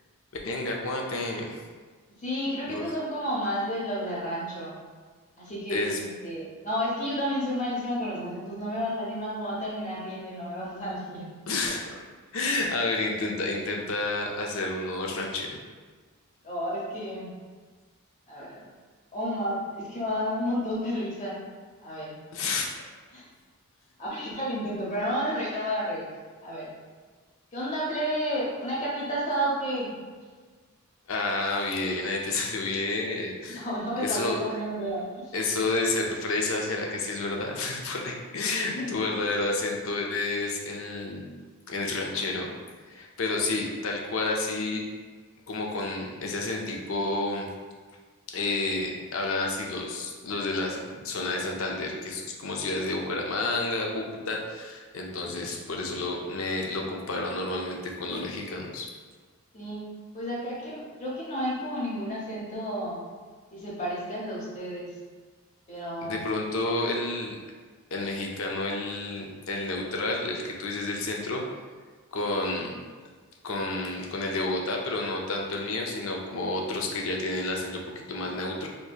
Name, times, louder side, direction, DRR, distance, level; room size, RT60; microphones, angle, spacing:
voice 1, 0.4-1.6 2.7-2.8 5.7-6.0 11.5-12.0 12.3-15.6 22.3-22.7 31.1-33.7 34.0-34.4 35.3-41.3 41.7-42.5 42.9-44.9 45.5-47.5 48.3-58.9 66.0-67.4 67.9-71.4 72.1-72.7 73.4-78.7, left 2 dB, 65° left, 0 dB, 0.5 m, -30 dB
voice 2, 2.2-4.8 5.4-11.2 16.4-17.3 18.3-18.6 19.1-21.4 21.8-22.2 23.1-23.3 24.0-26.1 26.4-26.7 27.5-29.9 33.5-35.3 38.5-39.0 59.5-59.9 60.1-63.0 63.5-64.9 65.7-66.3, equal, 35° left, -5 dB, 0.9 m, -31 dB
4.5 x 2.8 x 2.3 m, 1.5 s
head